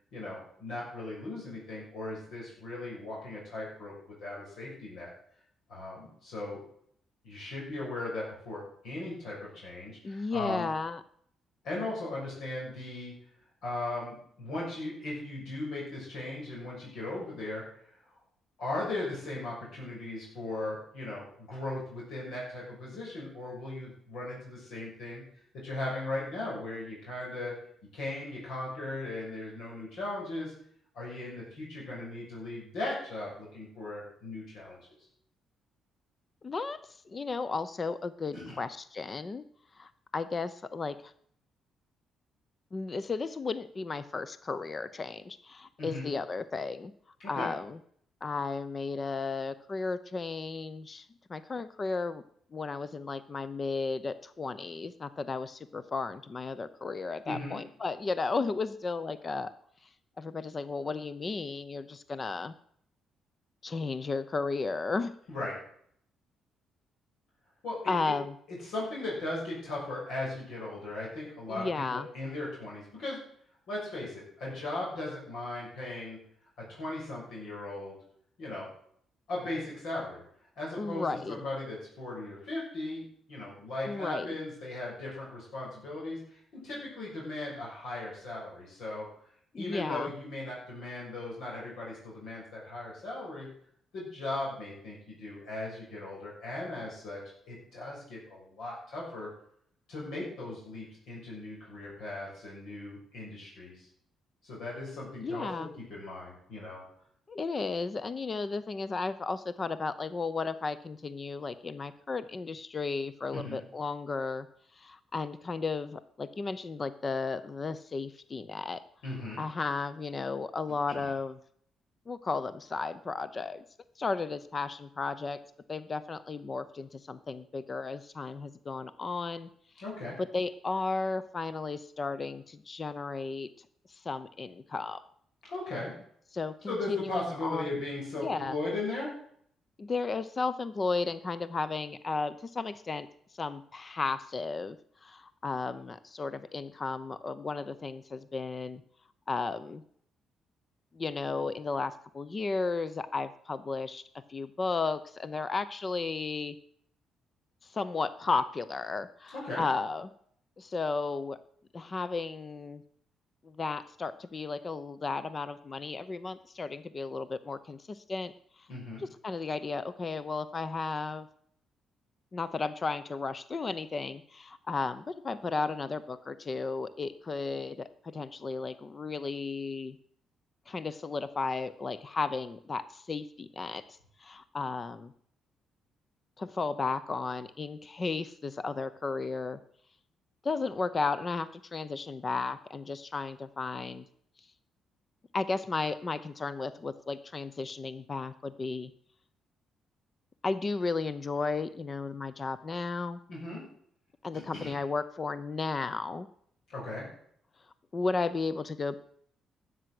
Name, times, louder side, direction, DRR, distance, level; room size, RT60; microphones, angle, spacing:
voice 1, 0.1-3.9 4.2-5.1 5.7-6.6 7.2-10.7 11.6-13.2 13.6-18.0 18.6-25.2 25.5-27.5 27.9-30.5 30.9-34.8 38.3-38.6 45.8-46.1 47.2-47.5 57.3-57.6 65.3-65.6 67.6-68.1 68.5-73.2 73.7-76.2 76.6-78.0 78.4-78.7 79.3-80.2 80.6-89.1 89.6-93.5 93.9-97.2 97.5-99.3 99.9-103.9 104.4-106.8 113.3-113.6 119.0-119.4 120.9-121.1 129.8-130.2 135.4-135.9 136.7-139.1 159.3-159.6 168.7-169.0 203.3-203.6 204.3-204.8 206.7-207.1, left 2 dB, 75° left, -4 dB, 6.8 m, -38 dB
voice 2, 10.0-11.0 36.4-36.8 37.1-39.4 39.8-41.1 42.7-46.9 47.3-47.8 48.2-52.2 52.5-59.5 60.2-62.5 63.6-65.1 67.9-68.3 71.5-72.1 80.8-81.4 83.8-84.3 89.5-90.1 105.2-105.7 107.3-114.5 114.8-118.8 119.4-121.4 122.1-123.6 124.0-125.4 125.7-129.5 130.2-133.5 133.9-135.0 136.3-137.7 138.2-138.6 139.8-143.1 143.3-144.8 145.0-148.8 149.3-149.8 150.9-154.0 154.3-156.6 157.6-160.1 160.6-161.4 161.7-162.8 163.4-168.3 168.6-168.7 169.0-171.3 172.3-180.0 180.7-183.8 184.2-185.1 186.4-189.6 190.4-194.0 195.3-198.9 200.4-203.2 204.2-206.3 207.9-209.0, left 4 dB, 35° left, 14 dB, 0.8 m, -34 dB
12.5 x 8.2 x 7.8 m, 0.65 s
cardioid pair, 90°, 0 cm